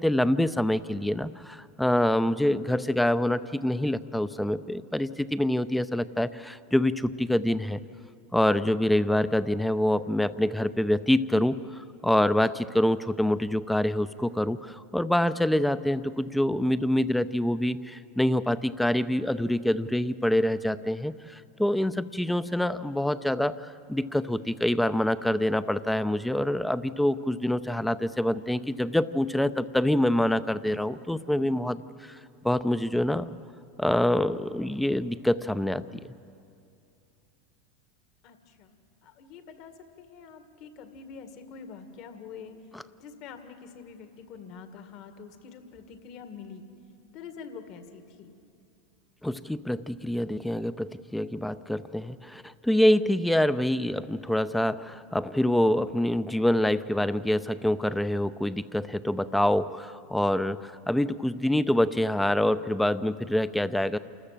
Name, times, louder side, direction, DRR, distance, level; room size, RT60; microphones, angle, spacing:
voice 1, 0.0-7.8 8.3-32.2 32.4-33.3 33.8-35.8 42.7-42.8 49.2-64.0, left 1 dB, 5° left, 13 dB, 0.7 m, -26 dB
voice 2, 15.2-15.5 38.2-38.8 39.0-42.6 43.0-46.6 47.1-48.3, left 6 dB, 55° left, 7 dB, 1.9 m, -45 dB
28.0 x 13.5 x 7.4 m, 2.6 s
hypercardioid pair, 100°, 0 cm